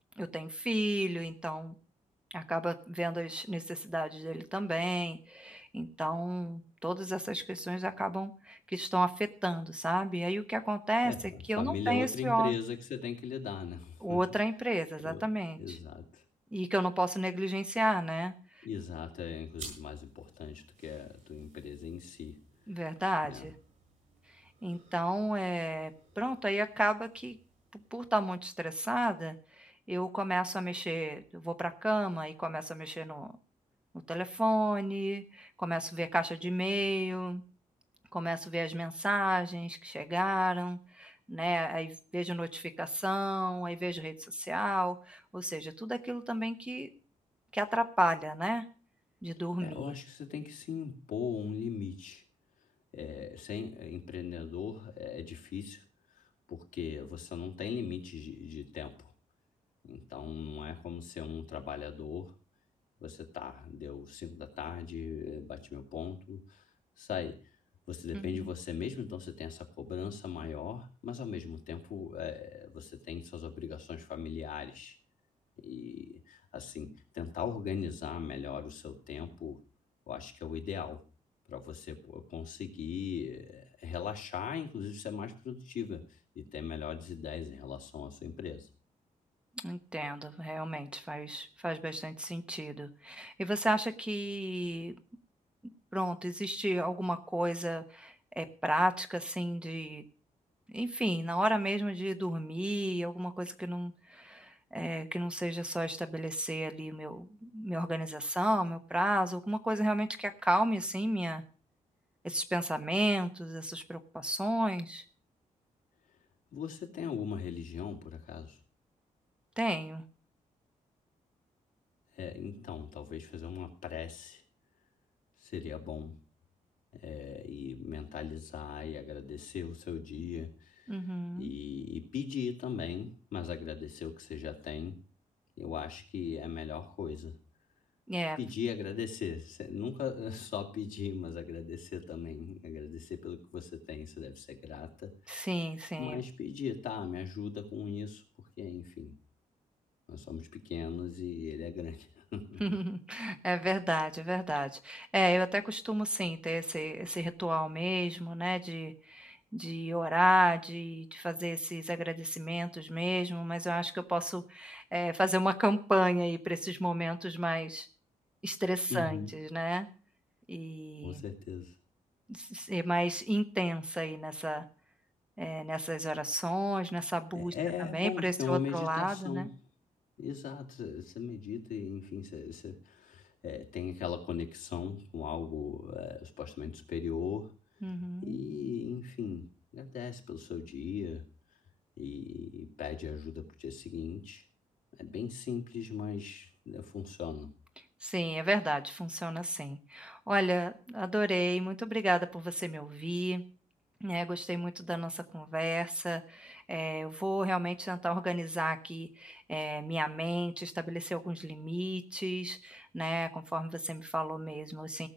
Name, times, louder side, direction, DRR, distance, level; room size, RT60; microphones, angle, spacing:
voice 1, 0.2-1.7 2.3-11.1 11.5-12.5 14.0-15.8 16.5-18.7 22.7-23.5 24.6-27.4 27.7-33.3 34.1-37.4 38.1-46.9 47.5-48.6 49.2-49.9 68.1-68.5 89.6-95.0 95.6-100.0 100.7-111.4 112.2-115.0 119.6-120.0 130.9-131.5 138.1-138.4 145.3-146.2 152.6-167.9 168.4-169.9 170.5-171.2 172.3-174.6 175.4-177.5 177.8-179.5 187.8-188.4 198.0-203.4 204.0-215.1, equal, 10° right, 8 dB, 1.0 m, -33 dB
voice 2, 11.0-14.2 15.0-15.3 15.6-16.2 18.6-22.4 22.7-22.8 23.3-23.5 49.6-52.2 52.9-55.8 56.1-59.1 59.8-62.3 63.0-66.7 67.0-67.4 67.9-75.0 75.6-79.6 80.1-81.0 81.5-88.7 116.5-118.6 122.1-124.4 125.4-126.2 126.9-131.1 131.4-135.0 135.6-137.4 138.4-145.3 146.0-148.2 148.6-149.1 150.1-152.6 168.9-169.3 171.0-171.8 177.3-179.5 180.2-187.5 188.2-191.2 192.0-194.4 194.9-197.5, left 7 dB, 90° left, 2 dB, 2.5 m, -39 dB
Lightin' a joint, 19.5-28.5, right 3 dB, 65° right, 7.5 m, -55 dB
17.5 x 6.7 x 6.4 m, 0.38 s
wide cardioid pair, 170°, 14 cm